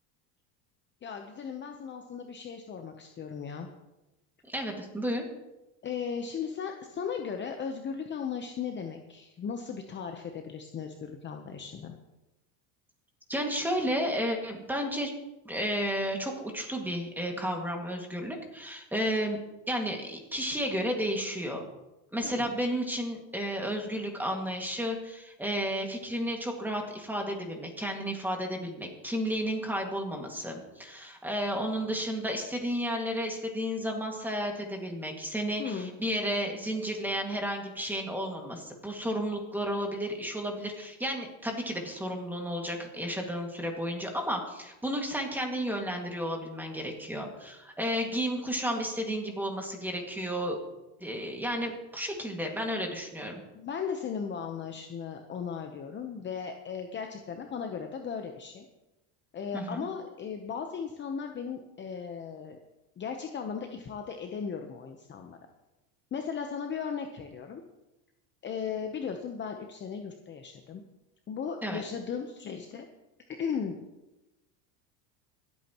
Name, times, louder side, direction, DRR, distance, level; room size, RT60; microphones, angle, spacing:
voice 1, 1.0-3.7 5.8-12.0 22.2-22.5 35.6-35.9 53.5-58.7 59.3-62.6 63.0-65.4 66.1-67.6 68.4-70.8 71.3-72.9 73.4-73.8, left 6 dB, 25° left, 4 dB, 0.9 m, -36 dB
voice 2, 4.5-5.2 13.3-15.1 15.5-19.4 19.7-21.6 22.1-50.6 51.0-53.4 59.5-59.9 71.6-71.8, equal, 5° right, 2 dB, 2.0 m, -32 dB
26.0 x 8.7 x 3.0 m, 1.0 s
supercardioid pair, 135°, 43 cm